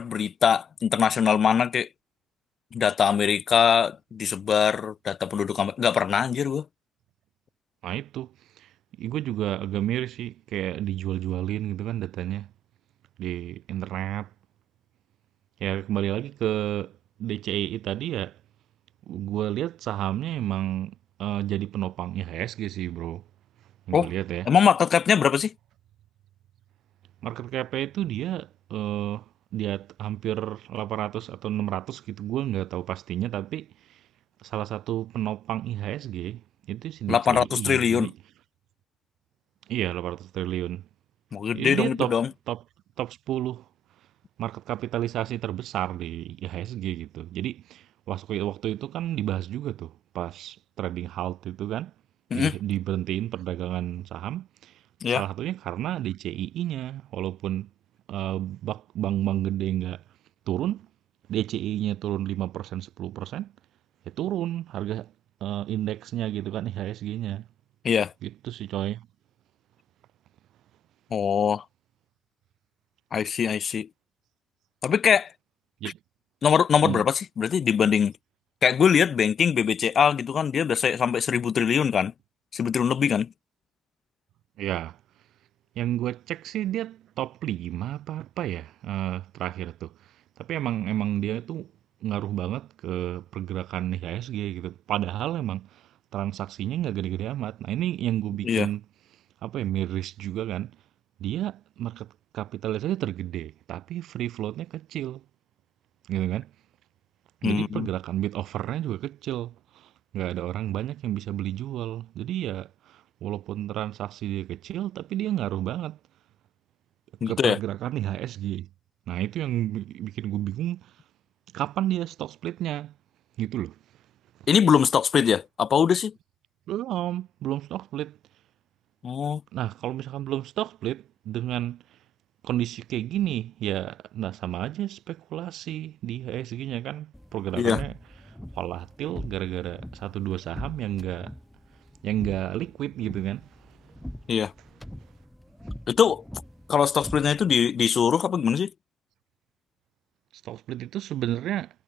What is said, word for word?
berita internasional mana kayak data Amerika disebar, data penduduk Amerika, nggak pernah anjir gua. Nah itu, gue juga agak miris sih, kayak dijual-jualin gitu kan datanya di internet. Ya kembali lagi ke D C I tadi ya, gue lihat sahamnya emang uh, jadi penopang I H S G sih bro. Oh, lihat ya. Emang market cap-nya berapa sih? Market cap-nya itu dia uh, dia hampir delapan ratus atau enam ratus gitu, gue nggak tahu pastinya, tapi salah satu penopang I H S G itu sih delapan ratus triliun. Iya, delapan ratus triliun. Mau gede dong itu dong. Top top sepuluh market kapitalisasi terbesar di I H S G gitu. Jadi waktu waktu itu kan dibahas juga tuh pas trading halt itu kan, mm-hmm. diberhentiin perdagangan saham. Yeah. Salah satunya karena D C I I-nya, walaupun uh, bank-bank gede nggak turun, D C I I-nya turun lima persen sepuluh persen, ya turun harga uh, indeksnya gitu kan, I H S G-nya. Iya. Yeah. Gitu sih coy. Oh, I see, I see. Tapi kayak yeah. nomor nomor hmm. berapa sih? Berarti dibanding kayak gue lihat banking B B C A gitu kan, dia biasa sampai seribu triliun kan, seribu triliun lebih kan? Ya, yang gue cek sih dia top lima apa apa ya uh, terakhir tuh. Tapi emang emang dia tuh ngaruh banget ke pergerakan I H S G gitu. Padahal emang transaksinya nggak gede-gede amat. Nah ini yang gue bikin yeah. apa ya miris juga kan. Dia market kapitalisasi tergede, tapi free floatnya kecil, gitu kan? Jadi hmm. pergerakan bid offernya juga kecil, nggak ada orang banyak yang bisa beli jual. Jadi ya walaupun transaksi dia kecil, tapi dia ngaruh banget ke gitu pergerakan ya? I H S G. Nah itu yang bikin gue bingung, kapan dia stock splitnya, gitu loh. Ini belum stock split ya? Apa udah sih? Belum, belum stock split. Oh, nah kalau misalkan belum stock split dengan kondisi kayak gini ya, nah sama aja spekulasi di I H S G-nya kan, pergerakannya yeah. volatil gara-gara satu dua saham yang enggak yang enggak liquid gitu kan. Iya. Itu kalau stock splitnya itu di, disuruh apa gimana sih? Stock split itu sebenarnya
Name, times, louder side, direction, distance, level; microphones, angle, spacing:
voice 1, 0.0-1.9 2.7-6.6 23.9-24.1 24.5-25.5 37.1-38.1 41.3-42.3 52.3-52.6 55.0-55.2 67.8-68.1 71.1-71.6 73.1-73.9 74.8-75.3 76.4-78.1 78.6-82.1 82.5-83.3 98.4-98.7 107.4-107.9 117.2-117.6 124.5-126.1 129.0-129.4 137.6-137.8 144.3-144.5 145.9-146.2 146.7-148.7, left 7 dB, 50° left, 0.7 m, -22 dB
voice 2, 7.8-8.3 9.0-12.5 13.2-14.3 15.6-16.9 17.2-18.3 19.1-20.9 21.2-23.2 23.9-24.5 27.2-29.2 29.5-33.7 34.5-36.4 36.7-38.1 39.7-40.8 41.5-42.1 42.5-42.6 43.0-43.6 44.4-47.8 48.1-51.9 52.3-54.5 55.1-57.7 58.1-60.0 60.5-60.8 61.3-63.5 64.2-65.1 65.4-67.4 68.2-69.0 75.8-75.9 76.8-77.0 84.6-84.9 85.8-89.9 90.5-91.7 92.0-95.7 96.1-98.8 99.4-100.7 101.2-102.1 102.3-105.2 106.1-106.5 107.4-109.5 110.1-112.7 113.2-116.0 117.3-118.7 119.1-120.8 121.5-122.9 123.4-123.7 126.7-128.1 129.5-131.8 132.4-137.9 138.6-141.3 142.0-143.4 150.5-151.7, right 13 dB, 65° right, 0.4 m, -30 dB
sound 1, 137.1-147.7, left 1 dB, 5° left, 0.9 m, -42 dB
figure-of-eight pair, 45°, 0 cm